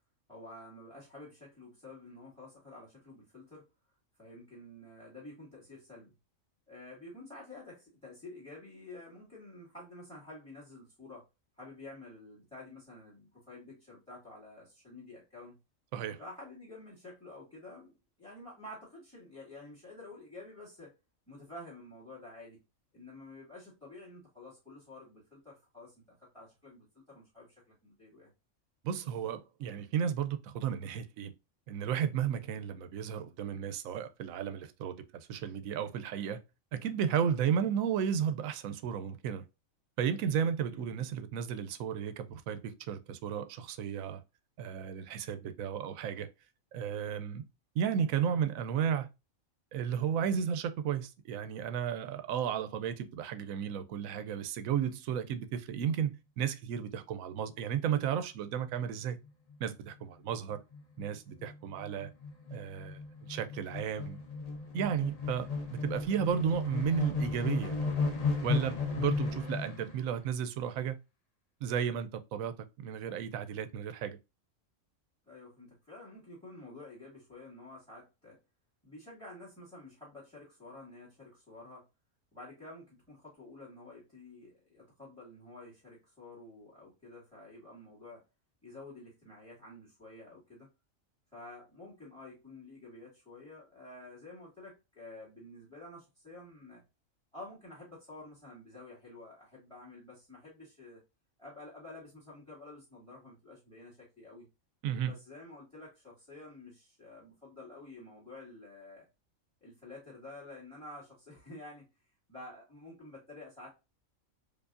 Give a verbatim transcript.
هو ما بقاش حابب شكله بسبب ان هو خلاص اخد على شكله بالفلتر، فيمكن ده بيكون تأثير سلبي. بيكون ساعات ليها تأثير ايجابي، ممكن حد مثلا حابب ينزل صورة، حابب يعمل البتاعة دي مثلا البروفايل بيكتشر بتاعته على السوشيال ميديا اكونت، صحيح. فحابب يجمل شكله او كده، يعني ما ما اعتقدش إن- يعني مش قادر اقول ايجابي، بس متفهم الموضوع ده عادي. انما ما بيبقاش الطبيعي ان انت خلاص كل صورك بالفلتر، فخلاص انت اخدت على شكلك بالفلتر ومش حابب شكلك من غيره يعني. بُص، هو يعني في ناس برضه بتاخدها من ناحية إيه، إن الواحد مهما كان لمّا بيظهر قدّام الناس سواء في العالم الافتراضي بتاع السوشيال ميديا أو في الحقيقة، أكيد بيحاول دايمًا إن هو يظهر بأحسن صورة ممكنة. فيمكن زي ما أنت بتقول الناس اللي بتنزّل الصور اللي هي كprofile picture كصورة شخصية آآ للحساب بتاعه أو حاجة، آمم يعني كنوع من أنواع اللي هو عايز يظهر شكله كويس. يعني أنا آه، على طبيعتي بتبقى حاجة جميلة وكل حاجة، بس جودة الصورة أكيد بتفرق. يمكن ناس كتير بتحكم على المظ يعني أنت ما تعرفش اللي قدّامك عامل إزاي، ناس بتحكم على المظهر، ناس بتحكم على آآ الشكل العام، يعني فبتبقى فيها برضه نوع من الإيجابية، والّا برضه بتشوف لأ، أنت بتميل لو هتنزّل صورة أو حاجة زي ما أنت بطبيعتك من غير أي تعديلات، من غير حاجة؟ ايوه فهمتك، فعلا ممكن يكون الموضوع ايجابي شويه، ان هو ساعات بيشجع الناس مثلا مش حابه تشارك صورها ان هي تشارك صورها، وبعد كده ممكن تكون خطوه اولى ان هو يبتدي يتقبل ان هو يشارك صوره او كده، فيبقى الموضوع يزود الاجتماعيات عنده شويه او كده. فممكن اه يكون ليه ايجابيات شويه. آه زي ما قلت لك، آه بالنسبه لي انا شخصيا، اه ممكن احب اتصور مثلا بزاويه حلوه، احب اعمل، بس ما احبش ابقى ابقى لابس مثلا، ممكن ابقى لابس نظاره فما تبقاش مبينه شكلي قوي. بس اهم. زي ما قلت لك شخصيا مش بفضل قوي موضوع ال- الفلاتر ده، لان انا شخصيا يعني ب- ممكن بتريق ساعات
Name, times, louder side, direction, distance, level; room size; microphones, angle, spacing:
voice 1, 0.3-3.6 4.2-6.1 6.7-11.2 11.6-15.6 16.2-20.9 21.3-22.6 22.9-28.3 40.7-40.8 75.3-78.4 78.8-81.8 82.3-88.3 88.6-90.7 91.3-96.8 97.3-101.0 101.4-104.5 105.0-109.1 109.6-111.9 112.3-113.7, left 2 dB, 5° left, 1.8 m, -50 dB
voice 2, 28.8-31.3 31.7-35.0 35.3-36.4 36.7-39.4 40.0-44.2 44.6-46.3 46.7-47.4 47.8-49.1 49.7-59.2 59.6-60.6 61.0-62.1 62.5-64.2 64.7-67.8 68.4-71.0 71.6-74.2 104.8-105.1, right 8 dB, 80° right, 1.0 m, -33 dB
sound 1, 59.3-59.6 59.9-60.0 60.3-70.0, left 4 dB, 40° left, 0.6 m, -35 dB
4.6 x 2.7 x 2.4 m
omnidirectional pair, 1.4 m